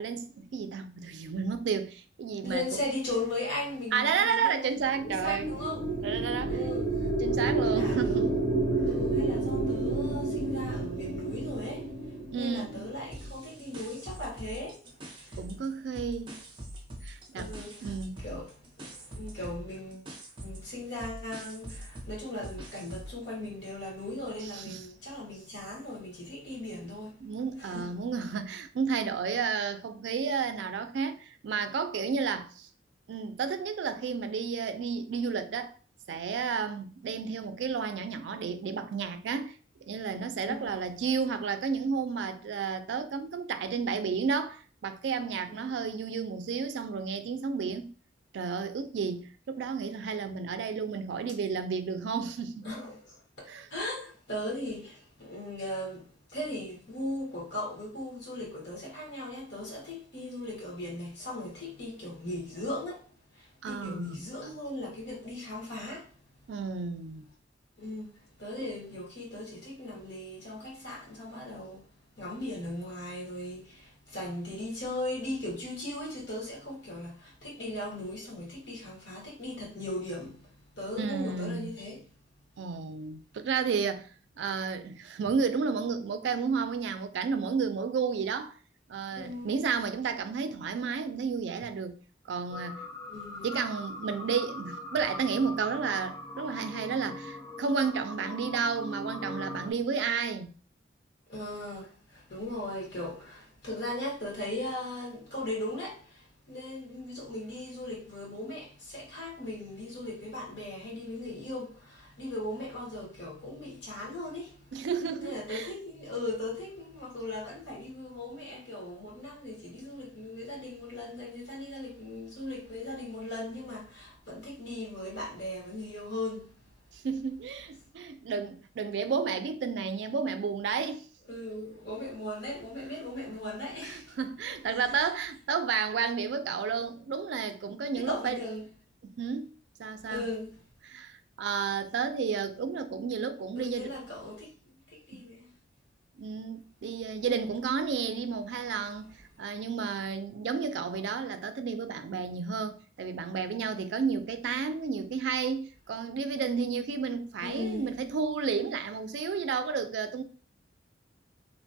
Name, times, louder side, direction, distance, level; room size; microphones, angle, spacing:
voice 1, 0.0-2.6 3.9-5.5 6.0-6.6 7.2-8.3 8.8-8.9 12.3-12.9 15.4-16.4 17.0-17.5 17.8-18.2 24.4-24.8 27.2-32.7 33.1-35.7 36.1-39.5 39.9-47.9 48.3-52.7 53.5-53.7 63.6-64.2 66.5-67.3 81.0-81.7 82.6-84.1 84.4-88.6 88.9-92.0 92.3-92.8 93.4-100.5 114.7-115.7 126.9-131.1 133.8-138.4 139.0-139.5 139.8-140.3 140.8-143.9 145.1-145.2 146.2-149.1 149.4-160.2, right 6 dB, 75° right, 0.3 m, -32 dB
voice 2, 2.4-5.9 6.5-7.1 7.6-8.4 8.8-15.4 17.3-20.1 20.4-27.2 27.6-27.9 40.4-40.7 45.5-45.7 52.6-66.1 67.8-71.9 72.2-82.1 89.1-89.5 93.1-93.5 101.3-114.9 115.2-126.5 131.3-134.2 134.5-134.8 138.0-138.6 140.0-140.5 143.5-144.5 144.9-145.5 148.7-148.9 157.4-157.9, left 1 dB, 75° left, 1.3 m, -38 dB
sound 1, 4.8-13.3, right 2 dB, 45° left, 0.9 m, -30 dB
sound 2, 13.1-15.7 16.0-23.2, equal, 30° right, 0.7 m, -44 dB
sound 3, 92.5-99.7, left 2 dB, 15° left, 0.3 m, -41 dB
3.0 x 2.2 x 2.6 m
head